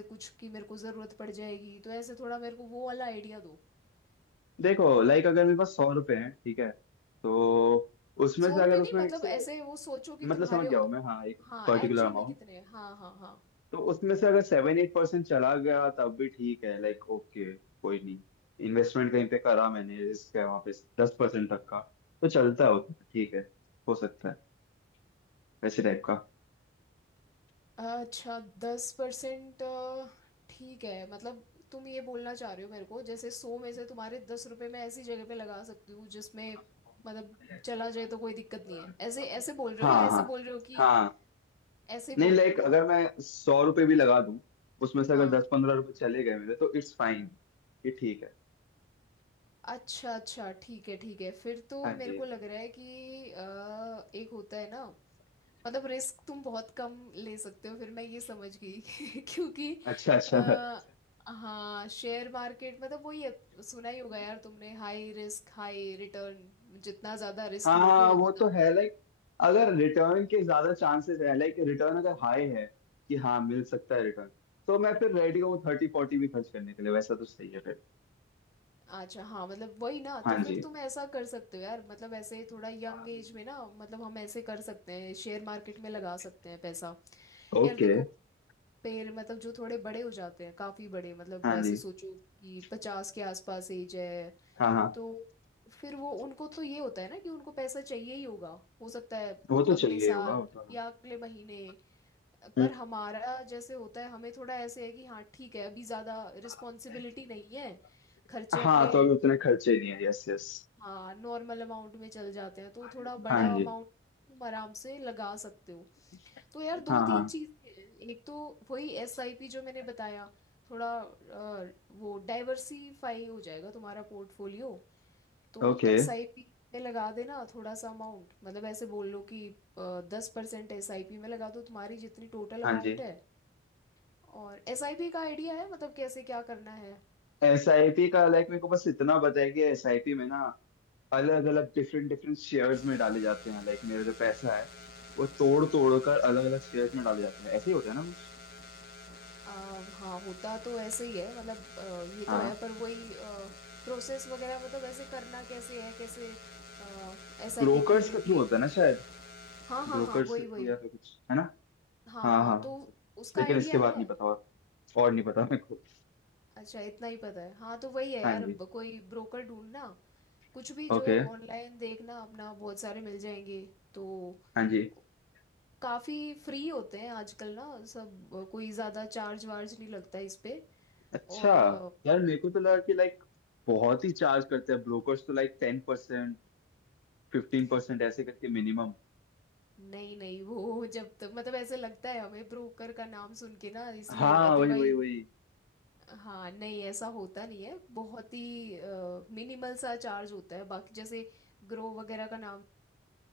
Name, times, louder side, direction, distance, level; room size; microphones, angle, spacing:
voice 1, 0.0-3.6 8.4-10.8 11.4-13.4 27.8-31.4 31.7-36.6 37.0-37.3 37.6-40.9 41.9-42.7 45.1-45.4 49.7-54.9 55.6-60.8 61.3-68.2 78.9-87.9 88.8-94.5 94.9-95.3 95.7-99.4 99.7-101.8 102.4-109.1 110.8-113.8 114.3-120.3 120.7-124.8 125.5-126.3 126.7-133.2 134.3-137.0 149.5-153.5 153.9-156.4 156.8-158.6 159.7-160.8 162.1-162.9 163.2-164.1 166.6-170.0 170.5-173.7 173.9-174.4 175.8-180.6 181.3-181.9 189.8-195.0 196.1-202.6, left 2 dB, 20° left, 0.9 m, -41 dB
voice 2, 4.6-6.7 7.2-7.9 8.2-9.4 10.2-11.3 11.7-12.3 13.7-17.6 17.8-18.2 18.6-21.8 22.2-22.8 23.1-23.4 23.9-24.3 25.6-26.2 39.8-40.3 40.8-41.1 42.2-44.4 44.8-47.3 47.8-48.2 51.8-52.2 59.9-60.6 67.6-68.9 69.4-72.7 73.1-74.3 74.7-77.8 80.3-80.6 87.5-88.0 91.4-91.8 94.6-95.0 99.5-100.5 102.6-102.7 108.5-110.6 113.3-113.7 116.9-117.3 125.6-126.1 132.6-133.0 137.4-140.5 141.1-144.7 145.2-148.1 152.3-152.5 157.6-159.0 159.9-160.3 160.6-160.8 161.3-161.5 162.2-162.7 163.4-164.4 165.0-165.6 168.2-168.5 170.9-171.3 174.6-174.9 181.3-181.8 182.0-183.1 183.7-186.4 187.3-188.9 194.1-195.2, left 6 dB, 90° left, 0.4 m, -27 dB
sound 1, 142.7-160.2, left 3 dB, 55° left, 1.5 m, -49 dB
13.0 x 6.5 x 2.7 m
head